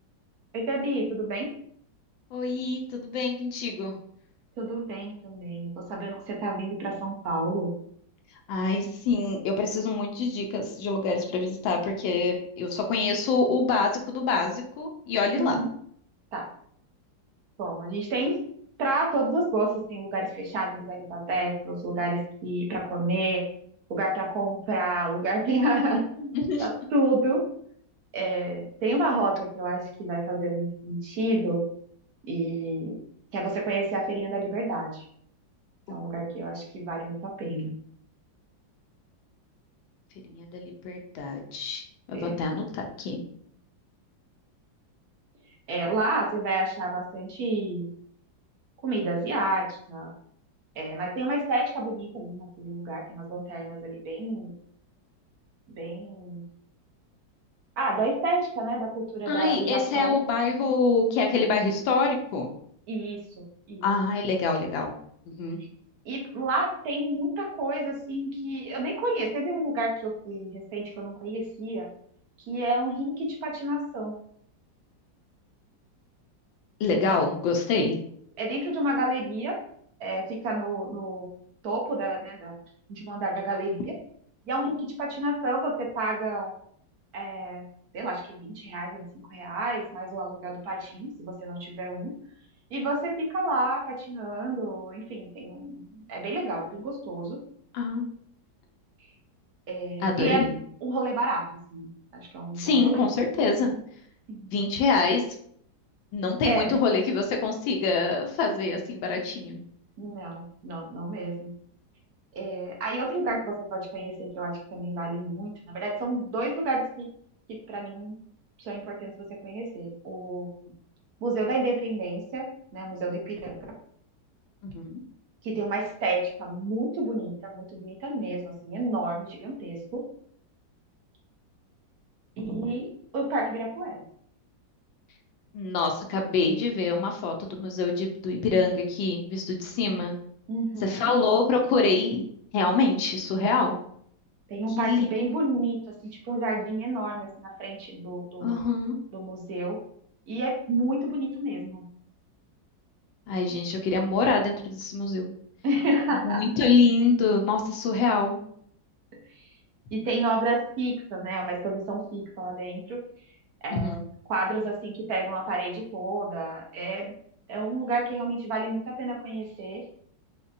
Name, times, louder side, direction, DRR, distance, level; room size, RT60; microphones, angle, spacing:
voice 1, 0.5-1.5 4.6-7.7 15.3-15.7 16.3-16.5 17.6-18.4 18.8-23.4 23.9-27.4 28.1-31.6 32.2-33.0 33.3-35.1 35.9-37.7 42.1-42.3 45.7-47.9 48.8-50.1 50.8-54.5 55.8-56.4 57.8-60.2 62.9-63.8 66.0-71.9 72.5-74.1 77.1-77.2 77.7-77.9 78.4-79.5 80.0-81.3 81.6-82.5 82.9-83.9 84.5-86.5 87.1-87.6 87.9-89.0 89.3-92.1 92.7-97.4 99.7-100.5 100.8-101.4 101.7-103.0 104.3-104.4 106.4-106.7 110.0-111.5 112.3-117.1 117.7-118.2 118.6-119.1 119.4-120.5 121.2-122.5 122.7-123.6 125.4-130.0 132.4-132.9 133.1-134.0 140.5-141.1 144.5-145.8 146.3-148.6 149.1-149.8 150.3-151.8 155.6-156.4 159.9-163.0 163.6-164.0 164.3-167.1 167.5-169.8, right 2 dB, 60° right, 0 dB, 1.2 m, -30 dB
voice 2, 2.3-3.9 8.5-15.6 26.3-26.7 35.9-36.1 40.3-41.8 42.1-43.2 59.3-62.5 63.8-64.9 65.3-65.6 76.8-78.0 97.7-98.1 100.0-100.5 102.6-103.7 104.4-105.2 106.1-109.6 124.6-125.0 135.5-140.2 140.8-142.2 142.5-143.8 144.8-145.1 148.4-149.0 153.3-155.3 156.2-158.4 163.7-164.0, left 4 dB, 85° left, 3 dB, 1.3 m, -25 dB
5.0 x 2.2 x 2.5 m, 0.64 s
omnidirectional pair, 2.0 m